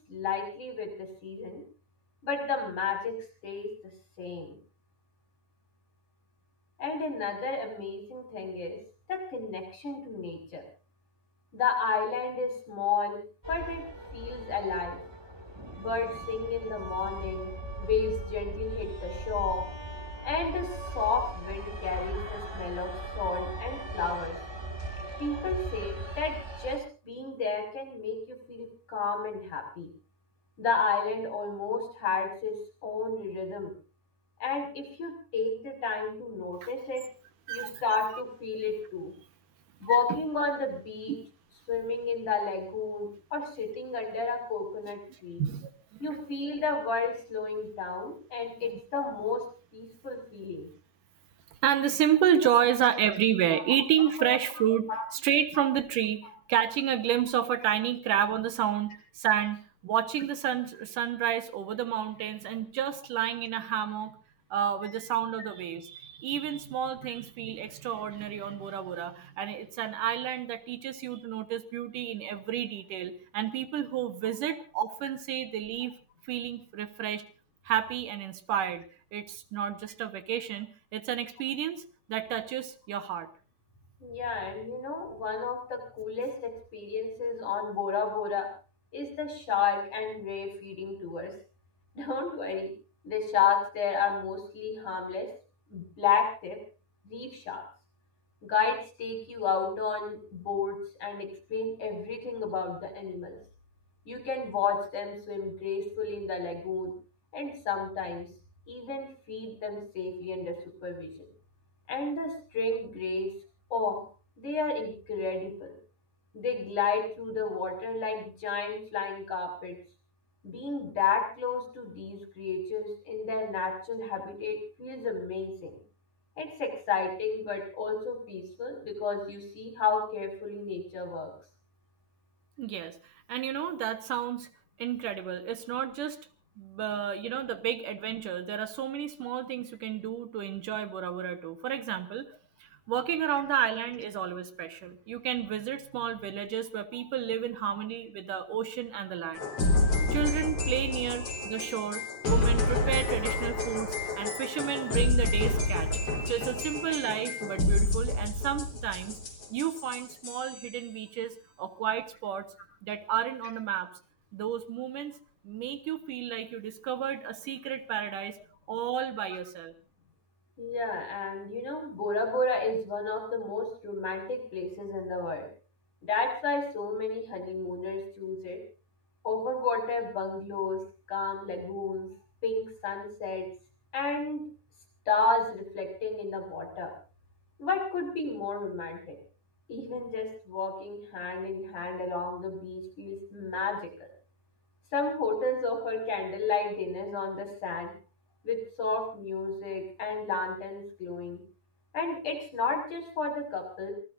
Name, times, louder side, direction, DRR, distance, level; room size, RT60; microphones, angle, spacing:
voice 1, 0.0-1.6 2.2-3.7 4.2-4.6 6.8-8.8 9.1-10.6 11.5-13.2 13.5-13.8 14.1-15.0 15.8-17.5 17.8-19.7 20.2-24.4 25.2-29.9 30.6-32.6 32.8-33.7 34.4-37.1 37.5-39.1 39.8-41.2 41.7-45.4 46.0-49.5 49.7-50.7 53.5-53.6 54.2-54.4 54.9-55.0 55.6-55.7 64.8-65.0 65.4-65.5 84.0-88.5 88.9-91.3 92.0-92.7 93.0-95.3 95.7-96.6 97.0-97.6 98.4-103.4 104.1-106.9 107.3-108.3 108.7-110.6 110.8-111.1 111.9-113.3 113.7-114.1 114.4-115.8 116.3-119.8 120.4-125.8 126.4-131.3 143.3-143.4 153.2-153.3 169.3-169.4 170.6-175.5 176.0-178.6 179.2-180.8 181.1-182.1 182.4-183.5 183.9-184.4 185.1-186.9 187.6-189.2 189.7-194.1 194.9-197.9 198.4-201.4 201.9-203.9, left 4 dB, 65° left, 3 dB, 7.4 m, -32 dB
sound 1, 13.4-26.8, right 1 dB, 10° right, 1.7 m, -39 dB
voice 2, 45.4-45.7 46.1-46.3 48.7-48.8 51.6-59.6 59.8-64.1 64.5-75.9 76.2-77.2 77.7-78.8 79.1-81.8 82.1-83.3 132.6-133.0 133.3-134.5 134.8-136.2 136.6-142.3 142.6-149.4 150.1-155.9 156.3-159.2 159.5-162.5 162.8-163.9 164.3-165.1 165.4-168.4 168.7-169.7, right 10 dB, 75° right, 10 dB, 2.9 m, -31 dB
sound 2, 149.3-160.7, left 2 dB, 45° left, 5.4 m, -28 dB
27.5 x 19.0 x 2.7 m, 0.35 s
omnidirectional pair, 3.8 m